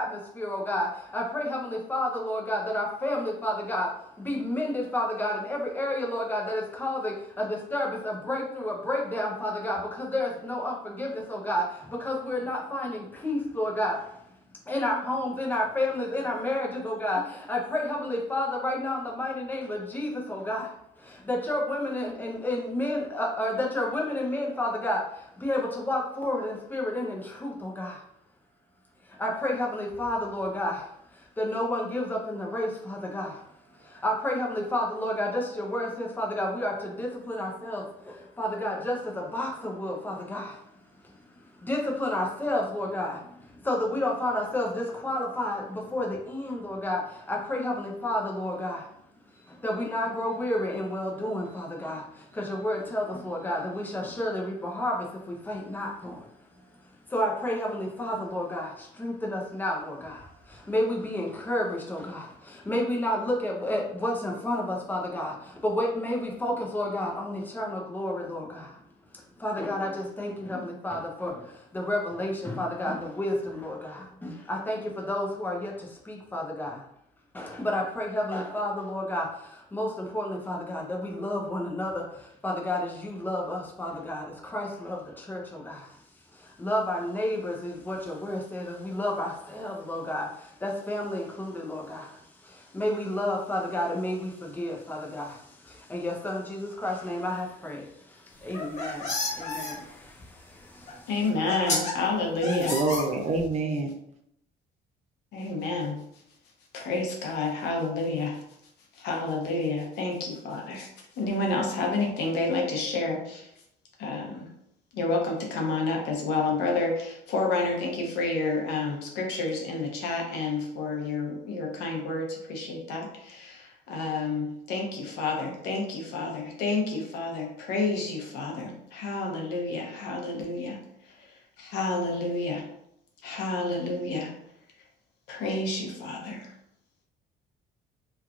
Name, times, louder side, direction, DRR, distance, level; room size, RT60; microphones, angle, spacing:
voice 1, 0.0-14.2 14.7-28.0 29.0-40.7 41.0-48.9 49.3-56.8 57.1-68.8 69.1-76.8 77.3-86.0 86.3-101.3, left 1 dB, 10° left, -2 dB, 0.7 m, -31 dB
sound 1, 98.4-99.7 100.9-101.0 101.5-101.9 102.4-103.5, left 2 dB, 40° left, 1.3 m, -30 dB
voice 2, 101.1-102.8 105.3-106.0 106.7-108.4 108.9-110.9 111.2-113.5 114.0-114.5 114.9-130.8 131.1-132.7 133.2-134.3 135.3-136.5, left 3 dB, 80° left, 0 dB, 0.8 m, -30 dB
voice 3, 102.4-103.9, right 3 dB, 40° right, 3 dB, 0.5 m, -27 dB
3.0 x 2.4 x 2.4 m, 0.75 s
cardioid pair, 110°, 17 cm